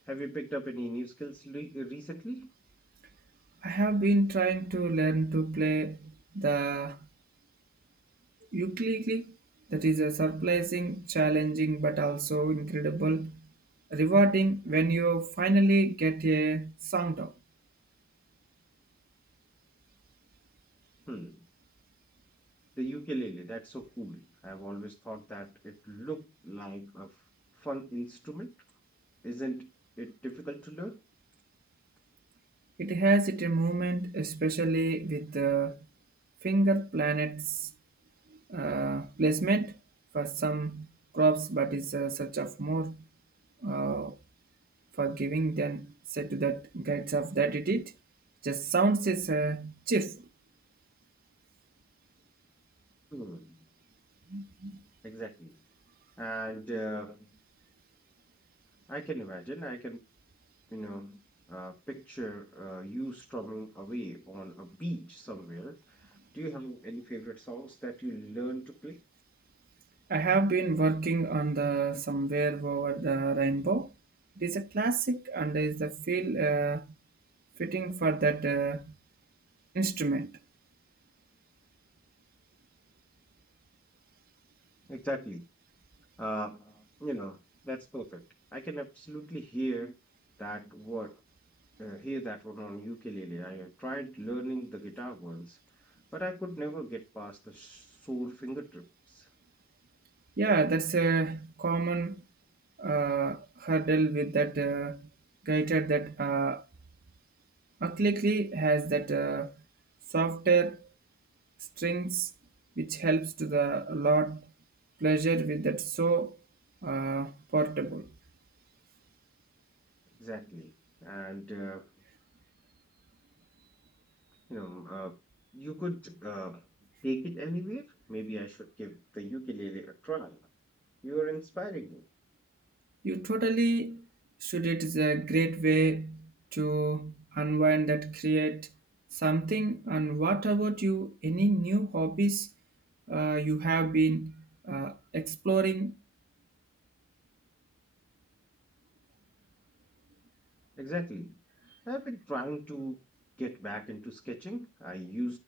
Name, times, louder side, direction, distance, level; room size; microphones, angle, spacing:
voice 1, 0.0-2.5 21.1-21.4 22.8-27.2 27.5-28.5 29.2-29.7 30.0-31.0 53.1-53.6 55.0-55.5 56.2-57.3 58.9-60.0 60.7-61.2 61.5-69.0 84.9-85.4 86.2-87.4 87.6-88.2 88.5-89.9 90.4-91.2 91.8-99.3 120.2-120.7 121.0-121.9 124.5-125.2 125.5-126.6 127.0-130.4 131.0-132.1 150.8-151.4 151.8-153.0 153.4-155.4, right 1 dB, 5° left, 1.3 m, -39 dB
voice 2, 3.6-7.1 8.5-9.3 9.7-13.4 13.9-17.3 32.8-35.8 36.4-37.7 38.5-39.7 40.1-40.9 41.1-43.0 43.6-44.1 44.9-47.9 48.4-50.2 54.3-54.8 70.1-73.9 74.4-76.8 77.6-78.9 79.7-80.3 100.4-102.2 102.8-105.0 105.5-106.6 107.8-109.5 110.1-110.8 111.8-112.3 112.8-114.5 115.0-116.3 116.8-118.1 133.0-134.0 134.4-138.7 139.1-142.5 143.1-145.9, right 3 dB, 50° right, 0.7 m, -28 dB
11.5 x 3.9 x 5.3 m
head